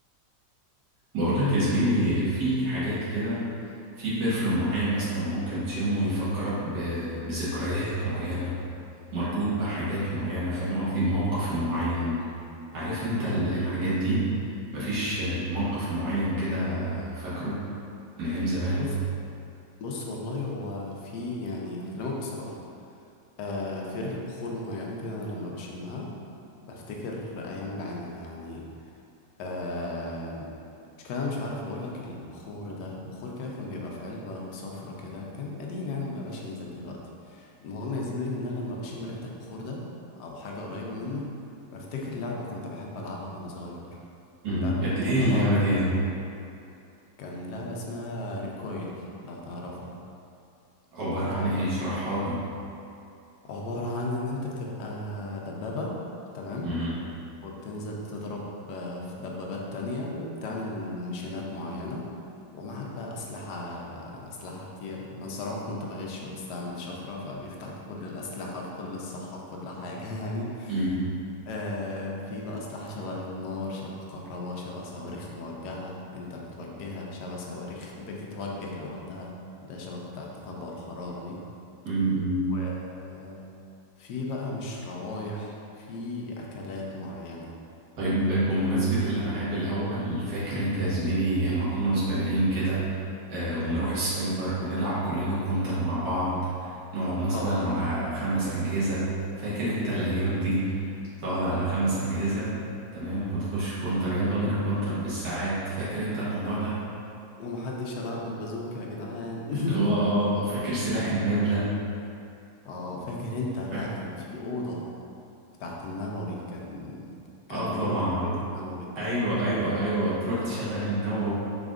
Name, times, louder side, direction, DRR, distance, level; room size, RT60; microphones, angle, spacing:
voice 1, 1.1-3.4 4.0-8.6 9.1-12.2 12.7-14.2 14.7-17.6 18.2-18.9 44.4-46.0 50.9-52.4 56.6-56.9 70.7-71.1 81.8-82.5 88.0-99.0 99.4-100.9 101.2-102.5 102.9-106.8 109.5-111.7 113.7-113.8 117.5-118.4 119.0-121.3, right 1 dB, 85° right, -10 dB, 2.0 m, -27 dB
voice 2, 19.8-22.6 23.4-26.1 26.6-28.7 29.4-30.5 31.0-39.8 40.2-41.3 41.7-43.9 44.6-45.4 47.2-49.9 51.2-51.5 53.4-56.0 56.3-56.7 57.4-62.0 62.5-70.7 71.5-79.3 79.7-81.4 82.5-83.5 84.0-87.5 97.3-97.7 98.0-98.2 101.9-102.2 107.4-109.8 112.6-114.9 115.6-117.1 117.5-117.9 118.2-118.9, left 2 dB, 75° left, -2 dB, 1.2 m, -35 dB
5.1 x 4.2 x 2.4 m, 2.6 s
omnidirectional pair, 1.8 m